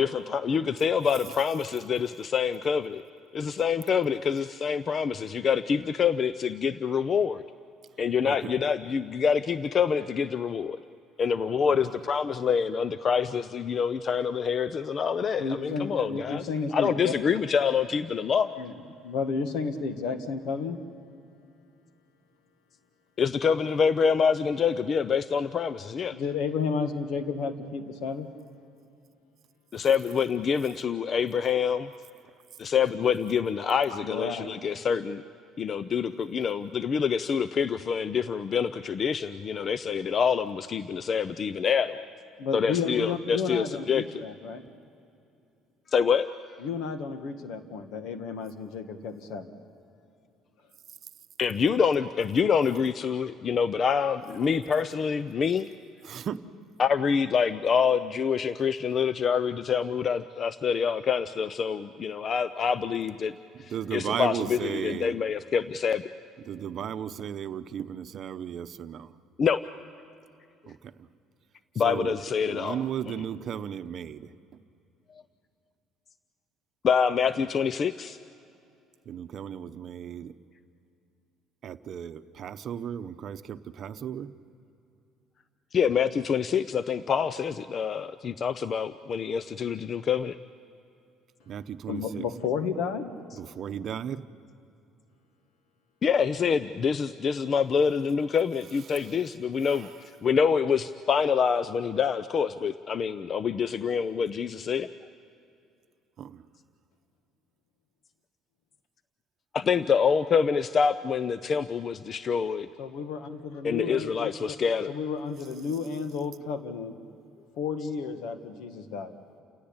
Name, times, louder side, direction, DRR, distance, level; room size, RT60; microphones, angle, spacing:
voice 1, 0.0-3.0 3.3-7.4 8.0-10.8 11.2-16.4 16.7-18.5 23.2-26.2 29.7-31.9 32.6-35.2 35.6-42.0 42.5-44.2 45.9-46.5 51.4-55.7 56.8-66.0 69.4-69.6 71.8-73.2 76.8-78.2 85.7-90.4 96.0-104.9 109.5-112.7 113.6-114.9, left 6 dB, 40° left, 13 dB, 0.6 m, -26 dB
voice 2, 15.4-17.1 18.6-18.8 19.0-20.8 26.1-28.3 34.0-34.5 42.4-44.6 46.6-49.5 91.9-93.1 112.8-114.6 114.9-116.9 117.6-119.1, left 5 dB, 80° left, 9 dB, 1.8 m, -32 dB
voice 3, 56.1-56.4 63.7-65.1 66.5-69.1 70.7-70.8 71.8-72.1 72.5-74.2 79.1-80.3 81.6-84.3 91.5-92.2 93.4-94.2 106.2-106.4, right 9 dB, 50° right, 11 dB, 0.9 m, -35 dB
29.5 x 17.0 x 8.8 m, 2.7 s
cardioid pair, 110°, 0 cm